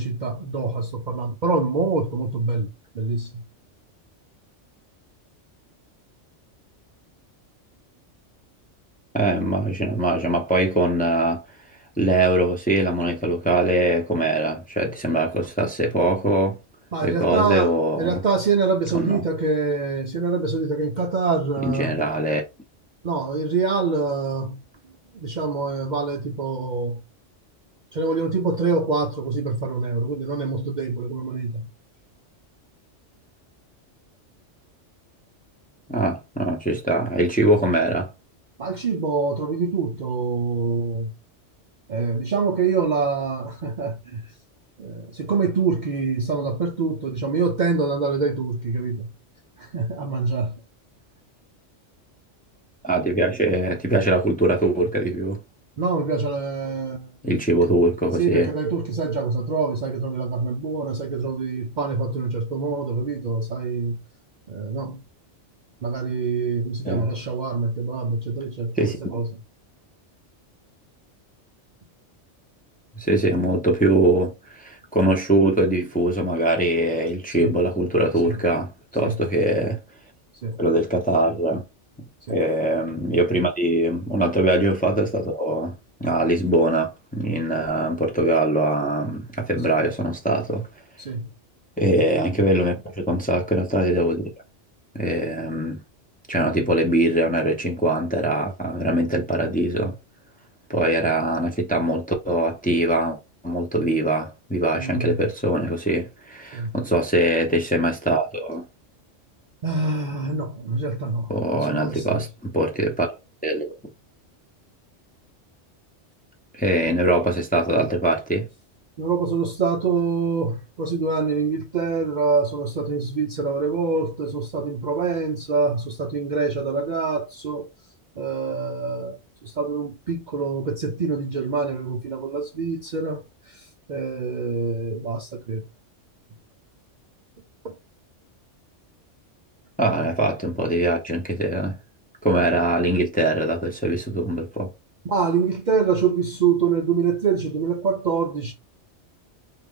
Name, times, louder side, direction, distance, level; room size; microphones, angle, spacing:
voice 1, 0.0-3.5 16.9-22.0 23.0-27.0 27.9-31.7 38.6-41.1 41.9-44.3 44.8-49.1 49.6-50.6 55.8-57.1 57.5-57.7 58.2-64.0 64.5-65.0 65.8-69.3 77.3-77.6 78.2-78.4 79.0-79.2 80.4-80.6 82.3-82.4 89.7-89.8 91.0-91.3 104.7-105.2 106.5-106.7 109.6-112.3 119.0-127.7 128.2-135.7 137.6-137.8 145.0-148.5, right 4 dB, 55° right, 0.5 m, -25 dB
voice 2, 9.1-11.4 12.0-16.6 17.0-18.2 18.9-19.2 21.6-22.4 35.9-38.1 52.8-55.4 57.2-58.5 66.8-67.1 68.8-69.2 73.0-79.8 80.6-81.6 82.3-90.7 91.8-94.3 94.9-95.8 96.3-99.9 100.7-103.2 103.4-108.7 111.3-113.1 113.4-113.8 116.5-118.5 139.8-141.8 142.2-144.7, right 1 dB, 10° left, 0.6 m, -22 dB
4.4 x 2.4 x 3.6 m
omnidirectional pair, 1.2 m